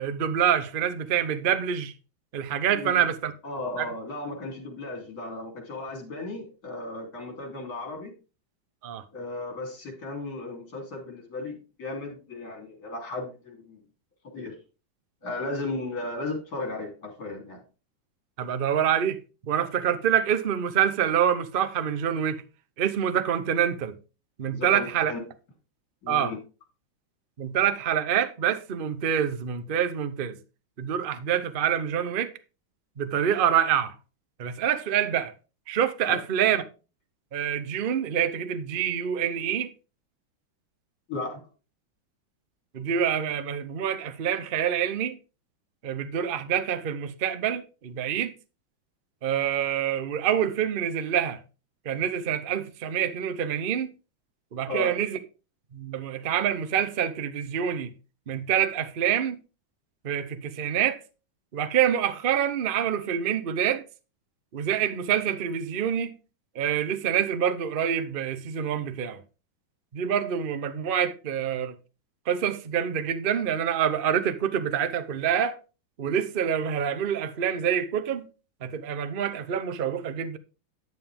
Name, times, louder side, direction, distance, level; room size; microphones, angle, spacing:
voice 1, 0.0-1.9 2.3-3.3 3.8-3.9 8.8-9.0 18.4-19.2 19.5-22.4 22.8-23.9 24.4-25.1 26.1-26.3 27.4-30.4 30.8-32.3 33.0-33.9 34.4-35.3 35.7-36.6 37.3-39.7 42.7-45.2 45.8-48.3 49.2-51.4 51.8-53.9 54.5-55.2 55.7-57.9 58.3-59.4 60.0-61.0 61.5-63.8 64.5-66.1 66.5-69.2 69.9-71.7 72.3-75.6 76.0-78.2 78.6-80.4, right 9 dB, 55° right, 0.6 m, -26 dB
voice 2, 2.7-3.1 3.4-8.1 9.1-13.8 14.3-14.5 15.2-17.6 24.5-25.2 26.0-26.4 36.1-36.2 41.1-41.5 54.7-54.9, left 2 dB, 50° left, 4.0 m, -35 dB
11.0 x 7.0 x 3.6 m
omnidirectional pair, 2.2 m